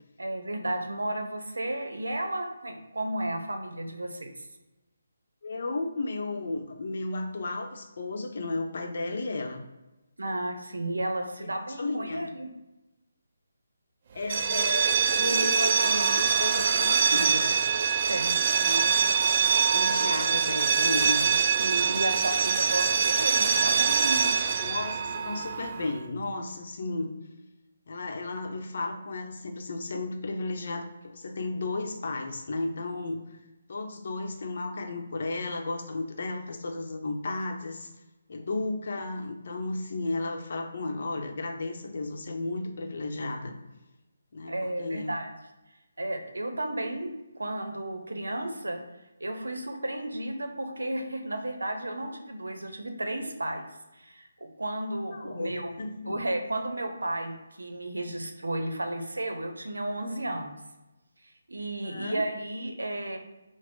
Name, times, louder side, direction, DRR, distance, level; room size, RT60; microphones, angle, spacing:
voice 1, 0.2-4.3 10.2-12.5 18.0-18.4 21.6-24.3 44.5-45.3 46.0-48.8 49.2-53.7 53.9-55.7 56.1-60.6 61.5-63.2, right 1 dB, 85° right, 5 dB, 0.7 m, -33 dB
voice 2, 5.4-9.6 11.8-12.3 14.1-17.7 18.6-19.1 19.7-21.2 24.6-27.1 27.9-33.2 33.7-37.9 38.3-43.5 44.3-45.2 55.1-56.2 61.8-62.2, left 2 dB, 55° left, 4 dB, 0.7 m, -34 dB
sound 1, 14.2-25.9, right 6 dB, 40° right, 0.3 m, -24 dB
4.2 x 2.0 x 4.5 m, 1.0 s
figure-of-eight pair, 155°, 0 cm